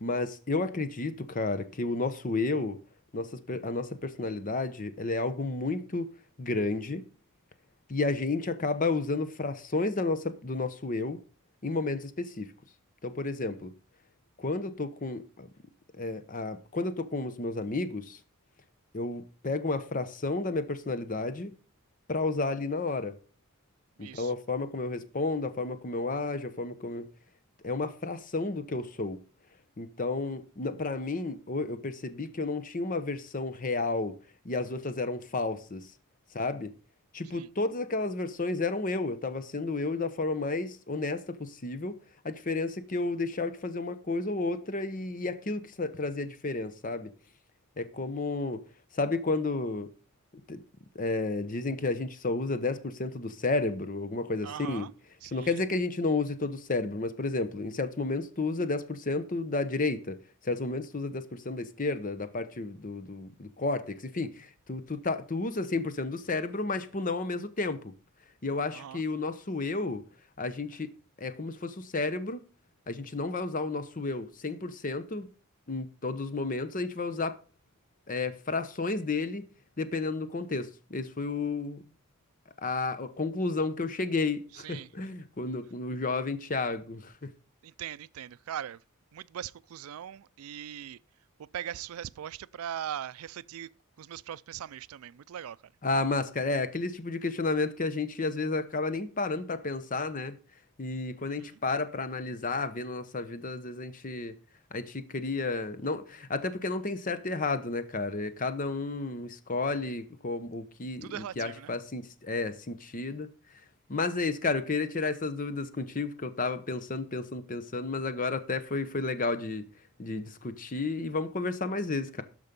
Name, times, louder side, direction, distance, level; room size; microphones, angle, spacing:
voice 1, 0.0-2.8 3.1-6.1 6.4-7.0 7.9-11.2 11.6-12.5 13.0-13.7 14.4-15.5 16.0-18.2 18.9-21.5 22.1-23.2 24.0-27.1 27.6-29.2 29.8-34.1 34.4-35.9 36.3-36.7 37.1-42.0 42.2-47.1 47.8-48.6 48.9-49.9 50.5-50.6 50.9-54.9 55.3-60.2 60.4-67.8 68.4-70.0 70.4-70.9 71.2-72.4 72.9-75.3 75.7-77.4 78.1-79.4 79.8-81.8 82.6-87.1 95.8-100.4 100.8-104.3 104.7-113.3 113.9-119.6 120.0-122.2, left 3 dB, 40° left, 0.9 m, -32 dB
voice 2, 54.4-54.9 55.2-55.5 68.7-69.0 84.6-84.9 87.6-88.8 89.1-91.0 91.5-93.7 94.0-95.6 101.4-101.6 109.8-109.9 111.0-111.7, right 10 dB, 75° right, 0.4 m, -40 dB
12.5 x 5.2 x 5.3 m
head